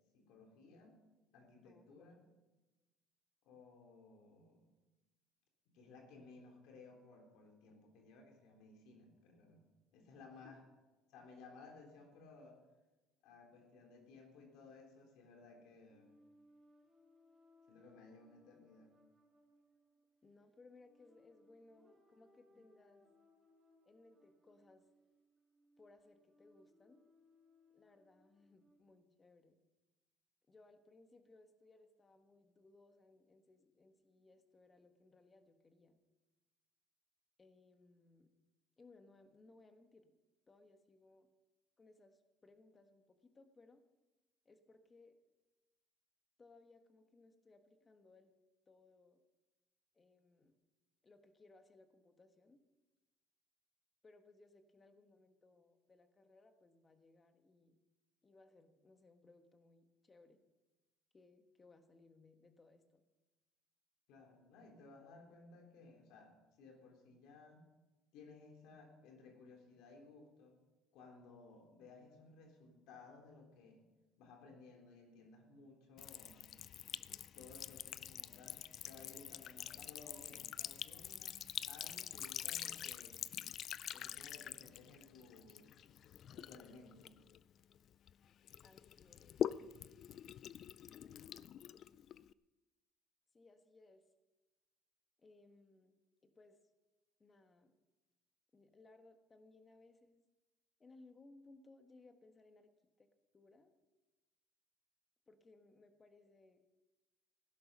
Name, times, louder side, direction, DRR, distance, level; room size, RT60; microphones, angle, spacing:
voice 1, 0.1-1.0 1.3-2.2 3.4-4.7 5.7-9.7 9.9-10.6 11.1-12.6 13.2-16.2 17.7-18.9 22.5-22.6 23.0-23.1 64.1-67.7 68.1-70.6 70.9-73.9 74.2-76.5 77.3-83.2 83.9-85.7 86.3-87.2, left 3 dB, 75° left, 3 dB, 3.7 m, -59 dB
voice 2, 1.6-2.2 10.4-10.6 20.2-23.0 23.8-24.9 25.8-27.0 27.7-29.6 30.5-36.0 37.4-38.3 38.8-40.2 40.5-41.3 41.8-43.8 44.4-45.2 46.4-48.3 48.7-49.2 49.9-50.6 51.0-52.6 54.0-57.8 58.2-60.4 61.1-63.0 88.6-89.8 90.9-91.8 93.3-94.0 95.2-96.0 96.2-96.6 97.2-97.7 98.5-100.2 100.8-102.7 103.0-103.7 105.3-106.6, left 3 dB, 20° left, 7 dB, 1.5 m, -65 dB
sound 1, 15.9-28.8, left 1 dB, 20° right, 5.5 m, -70 dB
Sink (filling or washing) / Trickle dribble, 76.0-88.1 88.5-92.3, left 10 dB, 50° left, 0.4 m, -45 dB
16.0 x 11.5 x 5.5 m, 1.1 s
cardioid pair, 125°, 0 cm